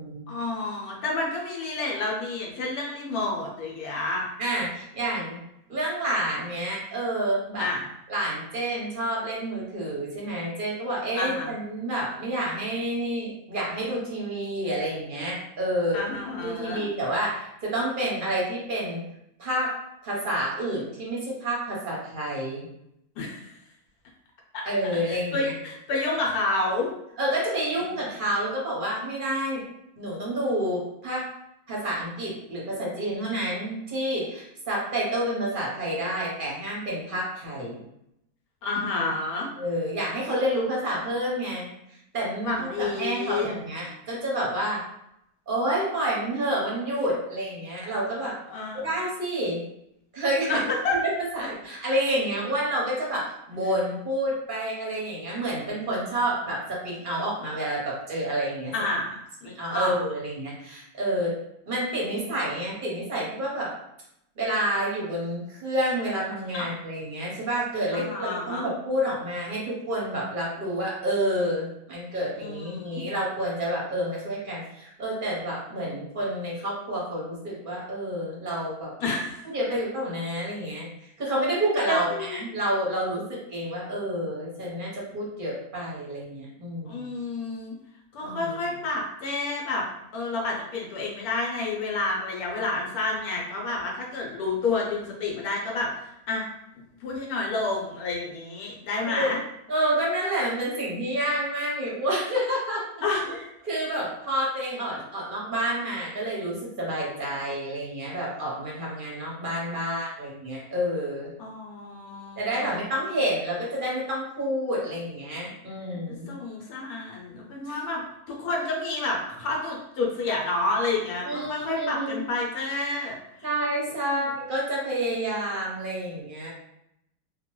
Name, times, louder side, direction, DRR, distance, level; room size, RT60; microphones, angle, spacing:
voice 1, 0.3-4.3 7.6-7.8 11.1-11.5 15.9-16.8 23.2-23.6 24.5-24.6 25.0-26.9 27.9-28.0 38.6-39.5 42.4-43.5 48.5-48.9 50.5-51.0 58.7-60.0 66.5-66.7 67.9-68.7 72.4-73.0 79.0-79.4 81.9-82.4 86.9-87.8 88.1-89.8 90.1-96.5 97.0-99.4 103.0-103.4 105.0-105.1 111.4-112.8 115.9-123.1 123.4-123.5 123.9-124.3, left 3 dB, 75° left, -1 dB, 1.1 m, -29 dB
voice 2, 4.4-5.4 5.7-7.7 8.1-16.1 16.4-19.0 19.4-19.7 20.0-22.6 24.6-25.5 27.2-29.6 30.0-31.2 31.7-37.8 39.6-41.7 42.1-44.8 45.5-48.4 48.8-49.6 50.1-50.6 50.9-58.7 59.6-61.3 61.7-63.7 64.4-78.9 79.4-80.9 81.2-87.0 88.2-88.5 99.1-99.4 99.7-102.9 103.3-103.4 103.7-111.3 112.4-116.3 117.7-117.8 121.2-122.2 123.4-126.5, right 1 dB, 40° right, -4 dB, 0.8 m, -29 dB
2.9 x 2.3 x 2.9 m, 0.79 s
omnidirectional pair, 1.6 m